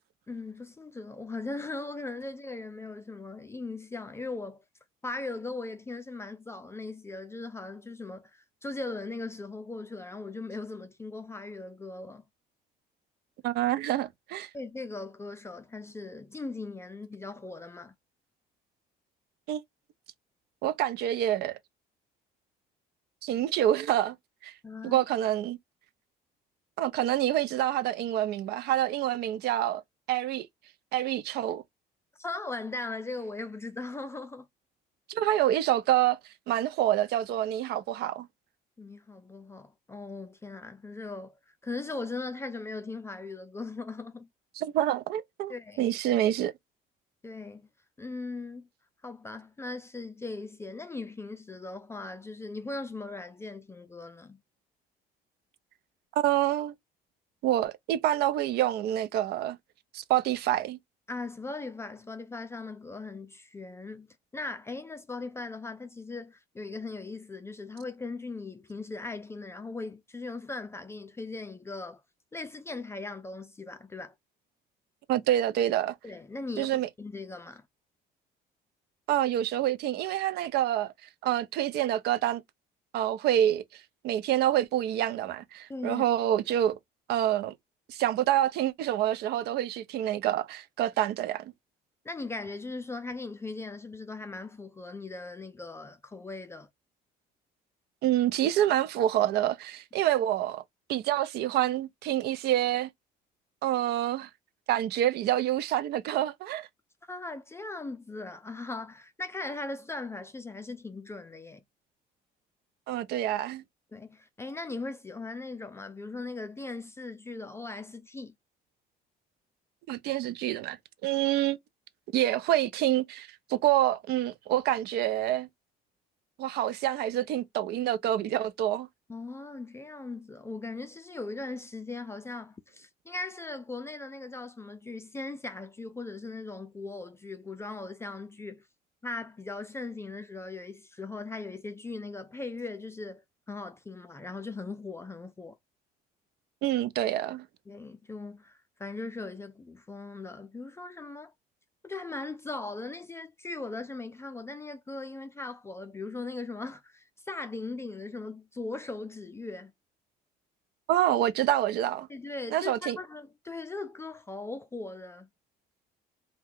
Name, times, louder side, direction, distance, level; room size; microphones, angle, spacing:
voice 1, 0.3-4.6 5.0-12.2 14.5-17.9 24.6-25.0 32.2-34.5 38.8-44.3 45.5-45.9 47.2-47.7 48.0-48.7 49.0-54.4 61.1-72.0 72.3-74.1 76.0-77.7 85.7-86.0 92.0-96.7 107.1-111.6 113.9-118.3 129.1-138.7 139.0-143.2 143.5-145.6 147.7-151.3 151.8-159.7 162.1-165.3, left 3 dB, 15° left, 0.4 m, -39 dB
voice 2, 13.4-14.5 19.5-19.6 20.6-21.6 23.2-24.2 24.4-24.5 24.8-25.6 26.8-29.8 30.1-30.5 30.9-31.6 35.1-36.2 36.5-38.3 44.6-46.5 56.2-56.7 57.4-59.6 59.9-60.8 75.1-76.0 76.6-76.9 79.1-80.9 81.2-82.4 82.9-83.6 84.0-86.8 87.1-87.5 87.9-91.5 98.0-100.6 100.9-102.9 103.6-104.3 104.7-106.7 112.9-113.6 119.9-120.8 121.0-121.6 122.1-125.5 126.4-128.9 146.6-147.5 160.9-162.1 162.5-163.0, right 12 dB, 75° right, 0.5 m, -27 dB
2.7 x 2.2 x 3.5 m
cardioid pair, 110°, 17 cm